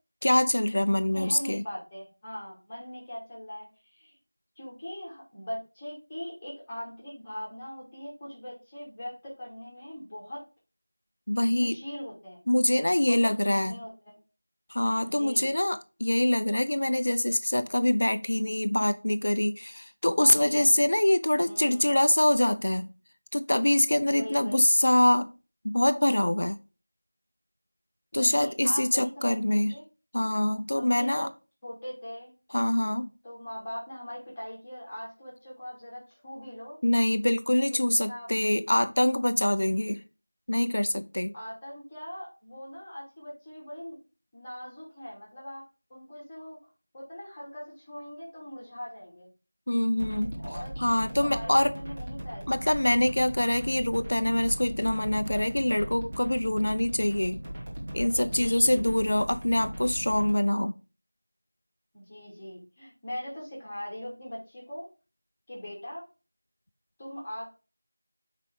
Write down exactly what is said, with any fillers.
क्या चल रहा है मन में कह नहीं उसके? पाते। हाँ, मन में क्या चल रहा है, क्योंकि बच्चे की एक आंतरिक भावना होती है, कुछ बच्चे व्यक्त करने में बहुत वही सुशील होते हैं मुझे ना ये और कुछ लग रहा है। नहीं होते। हाँ, तो जी। मुझे ना यही लग रहा है कि मैंने जैसे इसके साथ कभी बैठी नहीं, बात नहीं करी, तो हाँ उस जी, वजह हाँ से जी। ना ये थोड़ा हम्म। चिड़चिड़ा सा हो जाता है। तो तभी इसके अंदर वही इतना वही गुस्सा बहुत भरा हुआ है। तो वही शायद इसी आप वही समझ चक्कर में। लीजिए। हाँ, तो हम मैं भी ना। जब छोटे थे हाँ हाँ। तो माँ बाप ने हमारी पिटाई की, और आज के बच्चों को आप जरा छू भी लो नहीं, बिल्कुल नहीं तो छू कितना सकते। आतंक बचा देंगे। नहीं कर सकते। आतंक क्या। वो ना आज के बच्चे भी बड़े नाजुक हैं, मतलब आप उनको जैसे वो होता ना, हल्का सा छुएंगे तो मुरझा जाएंगे। हम्म हम्म। और हाँ, तो मैं हमारे और समय में नहीं था ऐसा। मतलब मैंने क्या करा है कि ये रोता है ना, मैंने इसको इतना मना करा है कि लड़कों को कभी रोना नहीं चाहिए। इन जी सब जी चीजों जी। से दूर रहो, अपने आप को स्ट्रांग बनाओ। जी जी। मैंने तो सिखा रही हूँ अपनी बच्ची को कि बेटा, तुम आज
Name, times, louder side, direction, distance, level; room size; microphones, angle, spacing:
voice 1, 0.2-1.6 11.3-11.8 12.5-13.7 14.7-22.9 23.3-25.3 25.6-26.6 28.1-29.8 30.1-31.3 32.5-33.1 36.8-40.0 40.5-41.3 49.7-50.4 50.8-51.8 52.5-57.4 57.9-60.7, left 1 dB, 35° left, 0.4 m, -24 dB
voice 2, 1.1-4.2 4.6-10.4 11.5-12.4 13.1-14.2 15.0-15.5 20.2-20.7 21.4-21.9 24.2-24.6 28.1-29.8 30.7-31.3 31.6-32.3 33.2-36.8 38.0-38.3 39.6-39.7 41.3-44.0 44.3-45.6 45.9-46.6 46.9-49.3 50.4-50.8 51.2-52.6 58.1-58.8 61.9-64.9 65.5-66.0 67.0-67.5, equal, 5° left, 1.3 m, -41 dB
sound 1, 50.0-60.3, right 1 dB, 10° right, 0.9 m, -38 dB
7.0 x 4.9 x 4.9 m
figure-of-eight pair, 175°, 0 cm